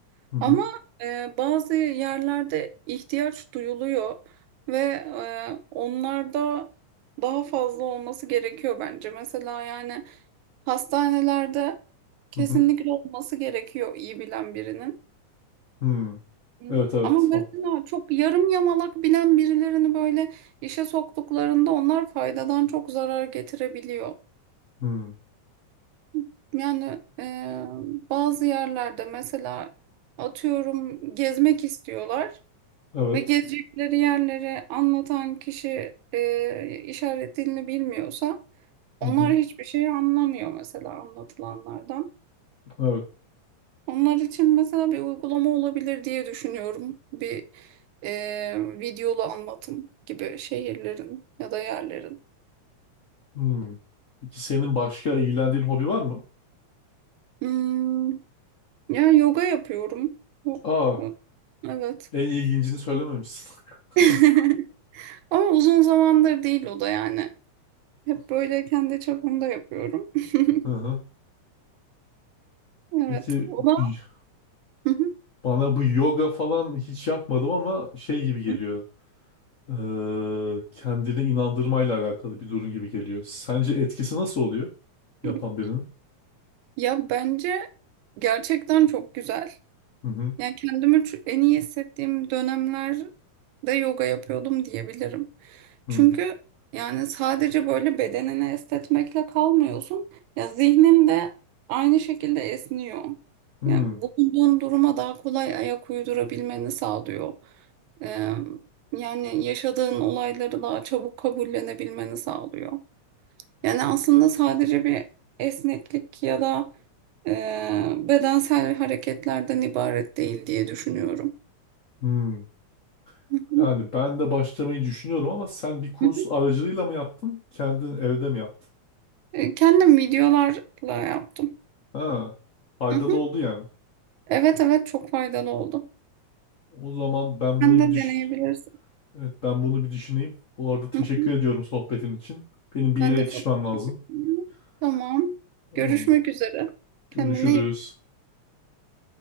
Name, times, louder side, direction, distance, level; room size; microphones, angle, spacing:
voice 1, 0.4-4.2 4.7-6.7 7.2-10.0 10.7-11.8 12.4-15.0 16.6-16.8 17.0-24.1 26.1-29.7 30.2-32.3 33.1-38.4 39.0-42.1 43.9-47.4 48.0-52.2 57.4-58.2 58.9-60.1 60.5-60.6 61.0-61.1 61.6-62.0 64.0-64.7 64.9-67.3 68.1-70.7 72.9-73.9 74.9-75.1 78.5-78.6 85.2-85.4 86.8-87.7 88.2-89.5 90.4-93.1 93.6-95.3 95.9-96.4 96.7-100.0 100.4-101.3 101.7-103.2 103.7-107.4 108.0-108.6 108.9-112.8 113.6-115.1 115.4-116.7 117.3-121.3 123.3-123.7 126.0-126.3 129.3-131.5 132.9-133.2 134.3-135.9 137.6-138.6 140.9-141.4 143.0-143.2 144.1-144.5 144.8-145.3 145.8-146.7 147.2-147.6, right 14 dB, 80° right, 2.0 m, -24 dB
voice 2, 15.8-16.2 16.7-17.4 24.8-25.1 32.9-33.2 39.0-39.3 42.8-43.0 53.3-53.8 54.2-56.2 60.6-61.0 62.1-63.5 64.1-64.2 70.6-71.0 73.1-73.5 73.8-74.0 75.4-78.8 79.7-84.7 85.2-85.9 90.0-90.4 95.9-96.1 103.6-104.0 122.0-122.4 123.6-128.5 131.9-132.3 132.8-133.6 136.7-138.1 139.1-140.3 140.6-142.4 142.7-144.0 145.7-146.1 147.1-147.9, left 5 dB, 80° left, 0.7 m, -26 dB
6.2 x 4.2 x 4.2 m
omnidirectional pair, 3.4 m